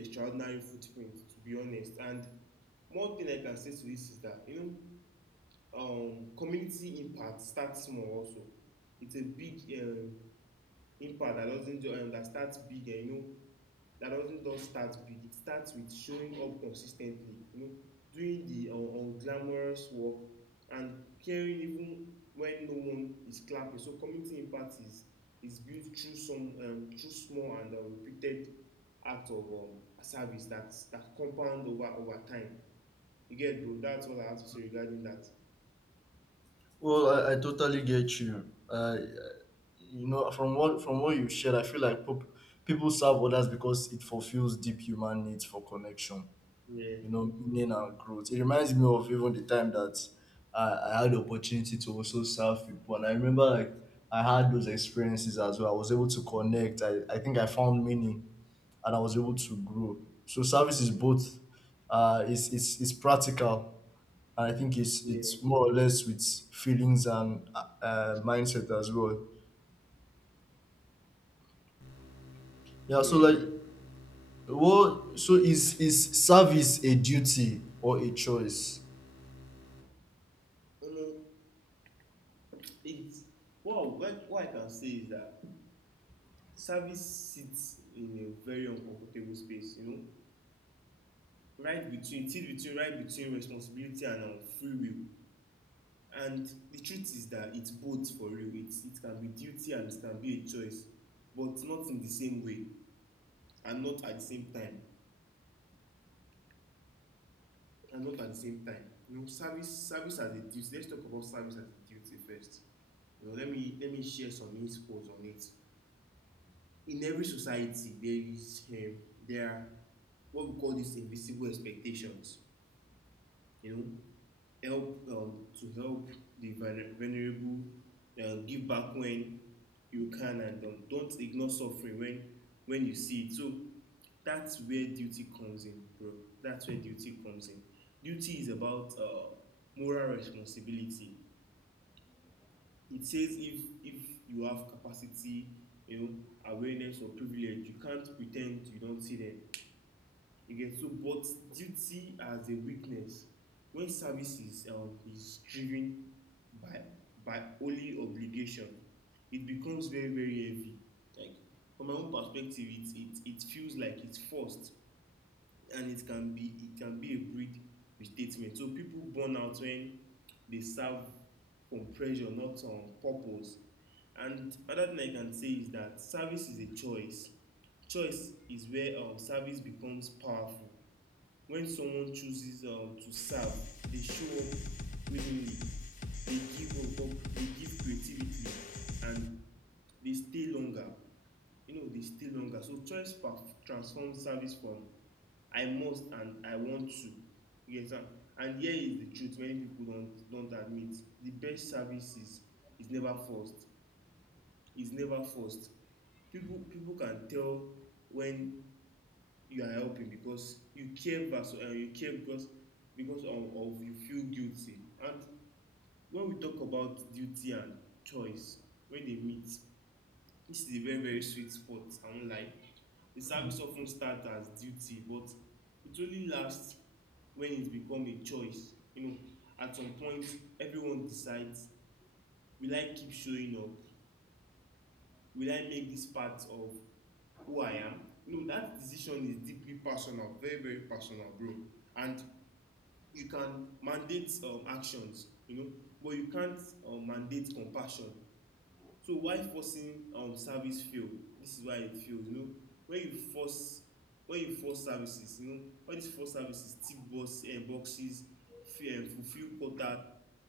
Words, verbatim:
extraordinary footprint, to be honest. And one thing I can say to this is that, you know, um, community impact starts small also. It's a big um, impact that doesn't do, um, that starts big, and you know, that doesn't just start big. It starts with showing up consistently, you know, doing the uh, unglamorous work and caring even when no one is clapping. So community impact is is built through some um, through small and uh, repeated acts of um, service that that compound over over time. You get, bro? That's what I have to say regarding that. Well, I, I totally get you. Uh, you know, from what from what you shared, I feel like pop, people serve others because it fulfills deep human needs for connection. Yeah. You know, meaning and growth. It reminds me of even the time that I, I had the opportunity to also serve people, and I remember like I had those experiences as well. I was able to connect. I, I think I found meaning, and I was able to grow. So service is both. Uh, it's, it's it's practical, and I think it's Yeah. it's more or less with feelings and uh, uh, mindset as well. Yeah. So like, what? So is is service a duty or a choice? You know, it's what what what I can say is that service sits in a very uncomfortable space. You know, right between sit between right between responsibility and um, free will. And the truth is that it's both for real. It's it can be duty and it can be a choice, but not in the same way and not at the same time. And not at the same time. You know, service service as a duty. Let's talk about service as a duty first. You know, let me let me share some insights on it. In every society, there is um, there are what we call these invisible expectations. You know, help um, to help the vulner- vulnerable, uh, give back when you can, and um, don't ignore suffering when when you see it. So that's where duty comes in, bro. That's where duty comes in. Duty is about uh, moral responsibility. It says if if you have capacity, you know, awareness or privilege, you can't pretend you don't see them. You get, so, but duty as a weakness, when service is um, is driven by by only obligation, it becomes very very heavy. Like, from my own perspective, it it it feels like it's forced, and it can be it can be a great restatement. So people burn out when they serve from pressure, not on purpose. And another thing I can say is that service is a choice. Choice is where um, service becomes powerful. When someone chooses um, to serve, they show up willingly. They give up, they give creativity, and they stay longer. You know, they stay longer. So choice pa- transforms service from I must and I want to. Yes, and and here is the truth. Many people don't don't admit the best service is is never forced. It's never forced. People people can tell when you are helping because you care versus uh, you care because because of, of you feel guilty. And when we talk about duty and choice, when they meet, this is a very very sweet spot. I won't lie. The service often starts as duty, but it only lasts when it's become a choice. You know, at some point, everyone decides: will I keep showing up? Will I make this part of who I am? You know, that decision is deeply personal, very very personal, bro. And you can mandate um, actions, you know, but you can't um, mandate compassion. So why forcing um, service fail? This is why it fails. You know, when you force when you force services, you know, all these force services tick box uh, boxes, f- uh, fulfill quota,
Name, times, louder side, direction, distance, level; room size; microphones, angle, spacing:
voice 1, 0.0-2.3 2.9-4.8 5.7-8.5 9.0-10.2 11.0-13.3 14.0-17.7 18.1-20.2 20.7-22.0 22.3-25.0 25.4-28.4 29.0-32.5 33.3-35.2 46.7-47.0 60.7-61.0 65.0-65.4 73.0-73.4 80.8-81.2 82.5-83.2 83.6-85.5 86.6-90.0 91.6-95.0 96.1-100.8 101.3-102.6 103.6-104.8 107.9-112.6 113.2-115.5 116.9-119.6 120.3-122.4 123.6-123.9 124.6-127.7 128.2-129.4 129.9-132.2 132.7-133.6 134.2-137.6 138.0-139.4 139.8-141.1 142.9-145.5 145.9-149.7 150.5-153.2 153.7-156.0 156.5-156.9 157.3-158.7 159.3-160.8 161.2-161.3 161.8-164.6 165.6-167.6 168.0-169.9 170.5-171.1 171.7-173.5 174.1-177.3 177.9-180.7 181.5-184.5 185.1-185.6 186.3-188.5 189.0-189.4 190.0-190.9 191.7-194.8 195.5-197.2 197.7-198.1 198.4-202.4 202.8-203.5 204.8-205.6 206.3-207.7 208.1-208.6 209.5-212.5 213.0-215.2 216.1-217.8 218.0-218.6 218.9-219.6 220.5-222.7 223.2-225.3 225.8-226.7 227.4-231.6 232.6-233.7 235.3-236.7 237.5-241.6 241.9-242.2 243.1-245.7 246.0-248.2 249.0-252.5 252.9-253.8 254.3-255.6 255.9-258.2 258.7-260.0, right 2 dB, 55° right, 1.3 m, -40 dB
voice 2, 36.8-39.4 39.9-42.2 42.7-46.2 47.0-50.1 50.5-53.7 54.1-58.2 58.8-60.0 60.3-61.3 61.9-63.7 64.4-69.2 72.9-73.4 74.5-78.8 223.4-223.5, equal, ahead, 0.5 m, -28 dB
sound 1, 71.8-79.8, left 1 dB, 60° left, 4.4 m, -52 dB
sound 2, 183.1-189.3, left 2 dB, 45° left, 0.8 m, -42 dB
9.7 x 7.8 x 9.4 m
head